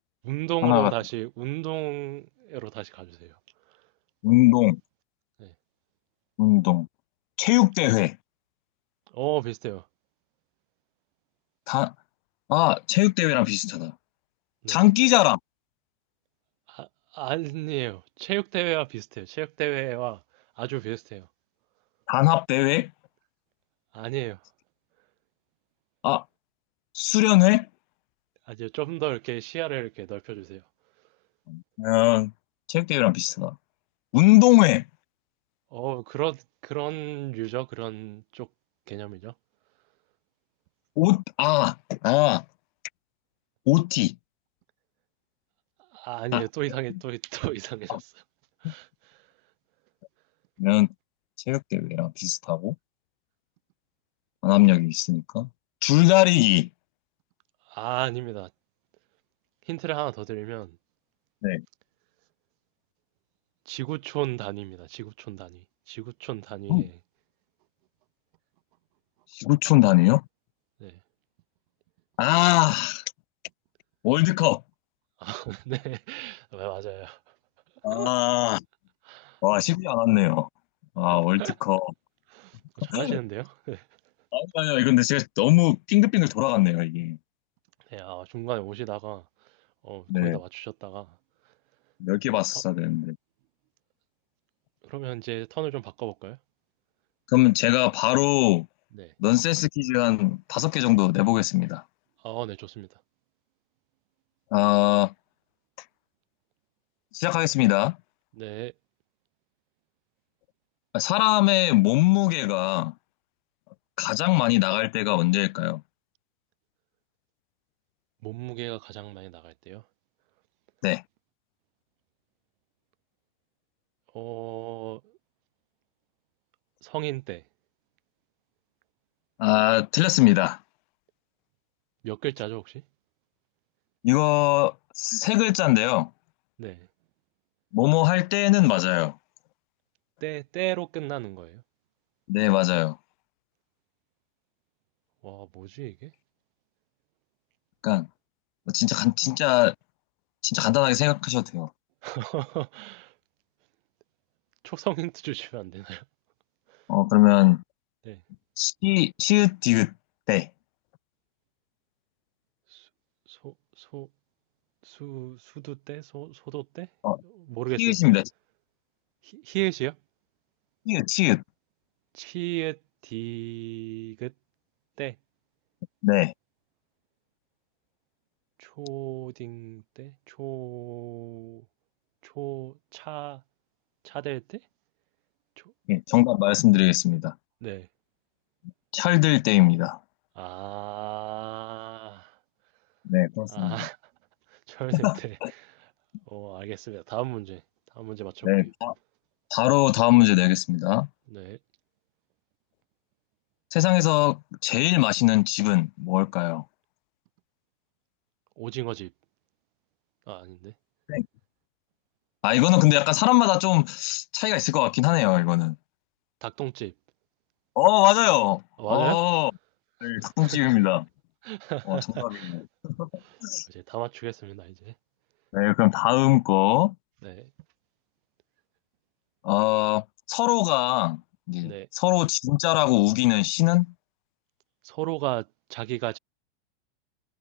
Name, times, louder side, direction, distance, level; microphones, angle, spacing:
voice 1, 0.2-3.4 5.4-5.5 9.1-9.9 14.6-14.9 16.7-20.2 20.6-21.3 23.9-24.4 28.5-30.6 35.7-38.5 38.9-39.3 45.9-48.2 48.6-49.2 57.7-58.5 59.7-60.8 63.7-66.9 70.8-71.0 75.2-77.2 77.9-78.1 79.1-79.4 81.1-81.5 82.3-83.8 87.9-89.2 89.8-91.2 94.8-96.4 98.9-99.1 102.2-102.9 108.4-108.7 118.2-119.8 124.1-125.0 126.8-127.4 132.0-132.8 136.6-136.9 140.2-141.6 145.2-146.1 152.0-153.1 154.6-156.0 156.7-156.8 158.1-158.2 162.7-162.9 163.3-164.1 164.8-166.9 167.2-168.0 169.2-170.0 172.1-174.3 175.0-175.2 178.6-181.6 182.2-183.4 184.0-184.6 185.6-185.7 187.6-187.9 190.4-192.4 193.5-194.0 194.5-195.9 196.3-197.6 198.0-198.5 201.3-201.6 208.6-209.1 210.3-210.7 216.4-216.9 218.8-219.2 220.0-220.7 221.4-222.6 223.2-224.9 227.2-227.5 231.6-231.9 234.8-236.2, right 21 dB, 50° right, 7.2 m, -34 dB
voice 2, 4.2-4.8 6.4-6.9 7.4-8.2 11.7-11.9 12.5-13.9 14.7-15.4 22.1-22.9 26.0-26.2 26.9-27.7 31.5-32.3 32.7-33.5 34.1-34.8 41.0-42.4 43.7-44.1 46.3-46.4 48.6-48.7 50.6-50.9 51.5-52.7 54.4-55.5 55.8-56.7 61.4-61.6 66.7-66.9 69.3-70.2 72.2-73.0 74.0-74.6 77.8-78.6 79.4-80.5 81.0-81.9 82.9-83.2 84.3-87.2 90.1-90.4 92.0-93.2 97.3-98.7 99.2-101.8 104.5-105.1 107.1-108.0 110.9-112.9 114.0-115.8 120.8-121.0 129.4-130.6 134.0-136.1 137.7-139.1 142.3-143.0 147.8-148.1 148.7-149.7 150.4-151.7 156.9-157.6 158.6-159.9 160.3-160.5 167.0-167.2 167.8-168.2 170.9-171.4 176.0-176.3 185.9-187.3 188.9-190.0 193.0-193.9 194.9-195.5 198.4-198.9 199.5-201.1 203.7-206.6 211.1-211.3 212.4-215.8 217.8-218.6 218.9-219.5 220.0-221.0 221.9-223.1 223.4-223.7 225.5-226.9 229.4-231.2 231.5-233.9, left 23 dB, 45° left, 1.3 m, -21 dB
supercardioid pair, 155°, 34 cm